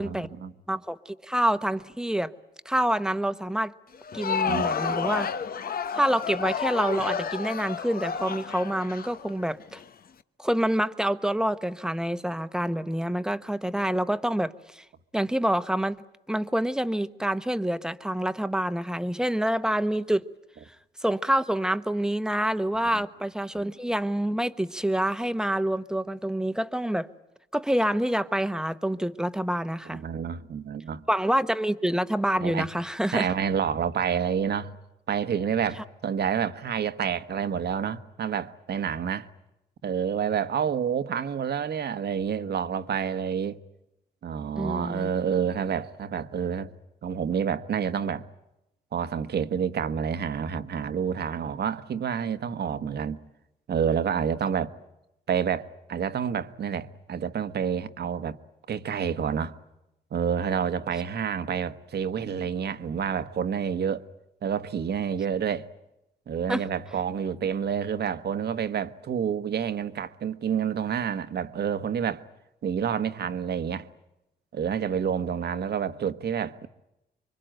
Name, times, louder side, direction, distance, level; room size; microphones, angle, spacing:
voice 1, 0.0-0.5 4.5-4.7 29.9-31.0 32.4-32.6 33.1-34.8 35.1-39.3 39.8-43.6 44.2-46.7 47.0-48.2 48.9-53.2 53.7-54.7 55.3-58.4 58.7-59.6 60.1-64.1 64.4-65.7 66.3-72.3 72.6-73.9 74.5-76.7, right 7 dB, 65° right, 1.3 m, -28 dB
voice 2, 0.7-2.3 2.6-3.7 4.1-5.3 5.9-9.8 10.4-14.8 15.1-16.0 16.3-20.3 21.0-27.1 27.5-30.0 31.1-33.3 35.8-35.9 44.6-45.1 66.5-66.6, right 1 dB, 5° right, 1.1 m, -27 dB
Crowd, 3.9-9.8, left 7 dB, 55° left, 1.0 m, -31 dB
26.0 x 24.5 x 9.0 m
cardioid pair, 100°, 18 cm